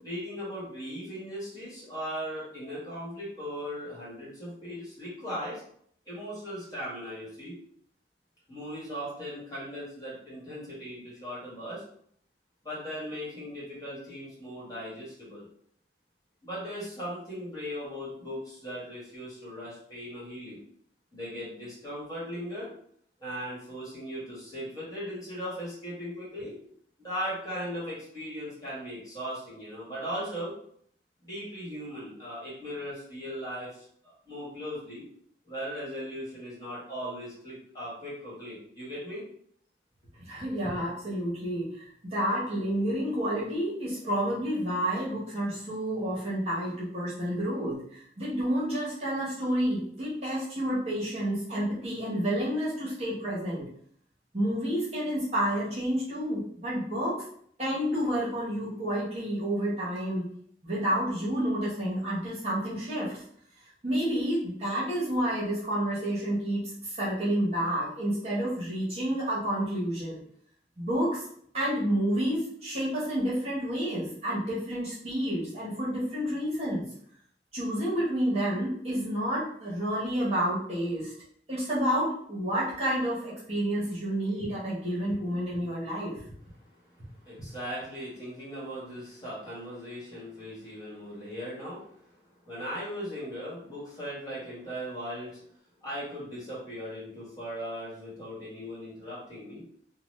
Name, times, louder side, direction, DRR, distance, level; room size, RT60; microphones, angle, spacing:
voice 1, 0.0-5.6 6.1-7.6 8.5-11.8 12.6-15.5 16.4-20.6 21.1-22.7 23.2-26.6 27.0-30.5 31.2-35.0 35.4-39.2 87.1-92.1 92.4-95.4 95.8-99.6, equal, 20° left, -9 dB, 1.4 m, -38 dB
voice 2, 40.2-53.7 54.3-57.2 57.6-60.2 60.6-63.2 63.8-70.2 70.8-71.2 71.5-76.8 77.5-81.1 81.5-86.2, equal, 35° right, -8 dB, 1.1 m, -30 dB
2.9 x 2.2 x 3.2 m, 0.63 s
head